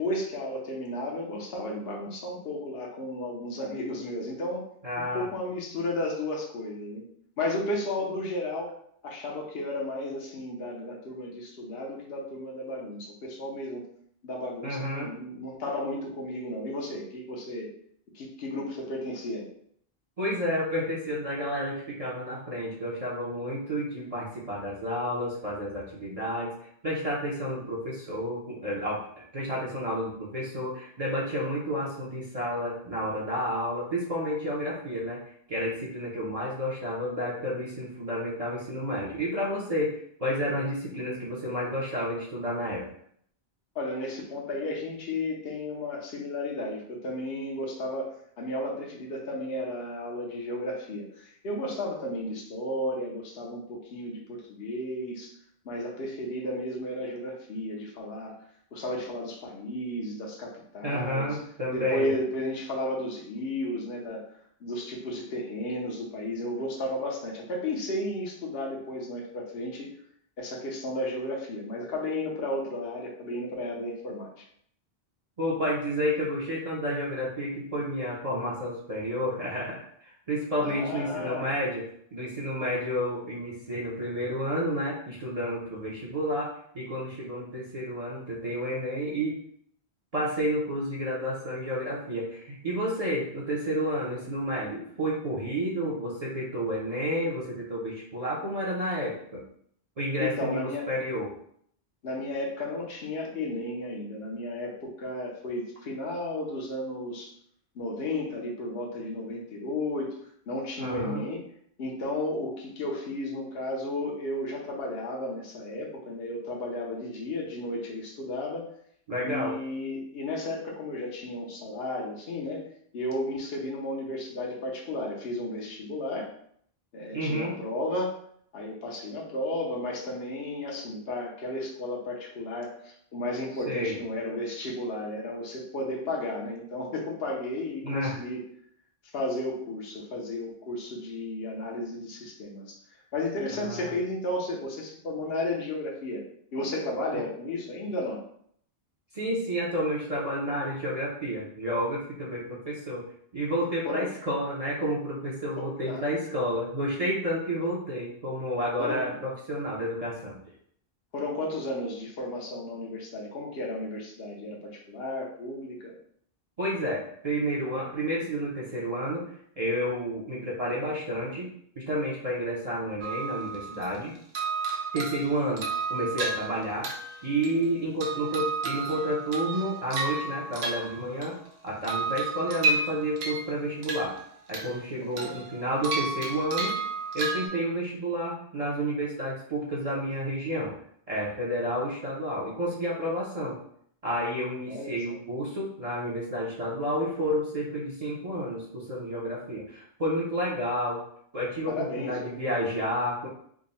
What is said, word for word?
depois que a aula terminava, eu gostava de bagunçar um pouco lá com alguns amigos meus. Então, ah. um pouco uma mistura das duas coisas, né? Mas o pessoal, no geral, achava que eu era mais, assim, da, da turma de estudar do que da turma da bagunça. O pessoal mesmo da bagunça uhum. não estava muito comigo, não. E você? Que, você que, que grupo você pertencia? Pois é, eu pertencia da galera que ficava na frente. Eu gostava muito de participar das aulas, fazer as atividades, prestar atenção no professor, prestar atenção na aula do professor, debatia muito o assunto em sala na hora da aula, principalmente geografia, né? Que era a disciplina que eu mais gostava da época do ensino fundamental e ensino médio. E para você, quais eram as disciplinas que você mais gostava de estudar na época? Olha, nesse ponto aí a gente tem uma similaridade, porque eu também gostava, a minha aula preferida também era a aula de geografia. Eu gostava também de história, gostava um pouquinho de português, mas a preferida mesmo era a geografia, de falar, gostava de falar dos países, das capitais, uhum, depois, depois a gente falava dos rios, né, da, dos tipos de terrenos do país, eu gostava bastante. Até pensei em estudar depois, mais para frente, essa questão da geografia, mas acabei indo para outra área, acabei indo para a área da informática. Pô, pode dizer que eu gostei tanto da geografia que foi minha formação superior, principalmente ah. no ensino médio. No ensino médio eu iniciei no primeiro ano, né, estudando para o vestibular, e quando chegou no terceiro ano tentei o Enem e passei no curso de graduação em geografia. E você, no terceiro ano, ensino médio, foi corrido? Você tentou o Enem, você tentou o vestibular? Como era na época? O ingresso então, no superior? Na minha época não tinha Enem ainda. Na minha época foi final dos anos noventa, ali por volta de noventa e oito, não tinha uhum. Enem. Então, o que, que eu fiz, no caso, eu já trabalhava nessa época, né? Eu trabalhava de dia, de noite eu estudava. Legal. E, e nessa época, como eu já tinha um salário, assim, né? Eu me inscrevi numa universidade particular. Eu fiz um vestibular, é, uhum. tinha uma prova. Aí eu passei na prova, mas também, assim, para aquela escola particular, o mais importante Sim. não era o vestibular, era você poder pagar, né? Então eu paguei e consegui fazer o curso, fazer o curso de análise de sistemas. Mas interessante, ah. você fez, então, você, você se formou na área de geografia. E você trabalha com isso ainda ou não? Sim, sim, atualmente trabalho na área de geografia, geógrafo e também professor. E voltei para a escola, né? Como professor, voltei para a escola. Gostei tanto que voltei, como agora profissional da educação. Foram quantos anos de formação na universidade? Como que era a universidade? Era particular, pública? Pois é, primeiro, ano, primeiro, segundo e terceiro ano, eu me preparei bastante, justamente para ingressar no Enem, na universidade. Terceiro ano, comecei a trabalhar. E no, no contraturno, à noite, né, trabalhava de manhã, à tarde para a escola e à noite fazia curso pré-vestibular. Aí quando chegou no final do terceiro ano, eu tentei o vestibular nas universidades públicas da minha região, é, federal e estadual, e consegui a aprovação. Aí eu iniciei o curso na Universidade Estadual e foram cerca de cinco anos cursando geografia. Foi muito legal, eu tive a oportunidade de viajar,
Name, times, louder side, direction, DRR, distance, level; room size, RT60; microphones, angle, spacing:
voice 1, 0.0-4.6 5.0-7.1 7.4-8.7 9.0-13.8 14.2-17.7 18.1-19.5 43.7-55.3 55.6-58.4 58.7-61.3 61.7-64.3 64.6-69.9 70.4-74.3 80.6-81.5 100.2-100.9 102.0-107.3 107.7-110.2 110.5-111.4 111.8-118.6 119.2-122.6 122.9-126.3 126.9-128.2 128.5-138.4 139.1-142.8 143.1-146.2 146.5-148.2 153.8-154.2 155.6-156.4 158.8-159.2 161.1-165.9 185.0-185.4 194.7-195.2 201.7-202.3, left 1 dB, 70° left, -1 dB, 1.0 m, -33 dB
voice 2, 4.8-5.3 14.6-15.1 20.2-35.2 35.5-42.8 60.8-62.1 75.4-81.8 82.1-89.4 90.1-99.4 100.0-101.3 110.8-111.2 119.1-119.6 127.1-127.5 133.7-134.0 137.8-138.2 143.5-143.9 149.1-153.1 153.3-160.4 166.6-169.3 169.6-171.5 171.8-174.1 174.9-176.9 177.2-181.4 181.6-184.1 184.5-186.8 187.1-190.7 191.1-193.6 194.0-201.0 201.3-203.3, equal, 40° right, -6 dB, 0.7 m, -30 dB
sound 1, 173.0-174.0 174.3-177.7 178.0-181.5 181.8-183.5 183.8-184.9 185.2-187.5, right 3 dB, 75° right, 1.0 m, -32 dB
3.6 x 2.2 x 4.0 m, 0.65 s
omnidirectional pair, 1.1 m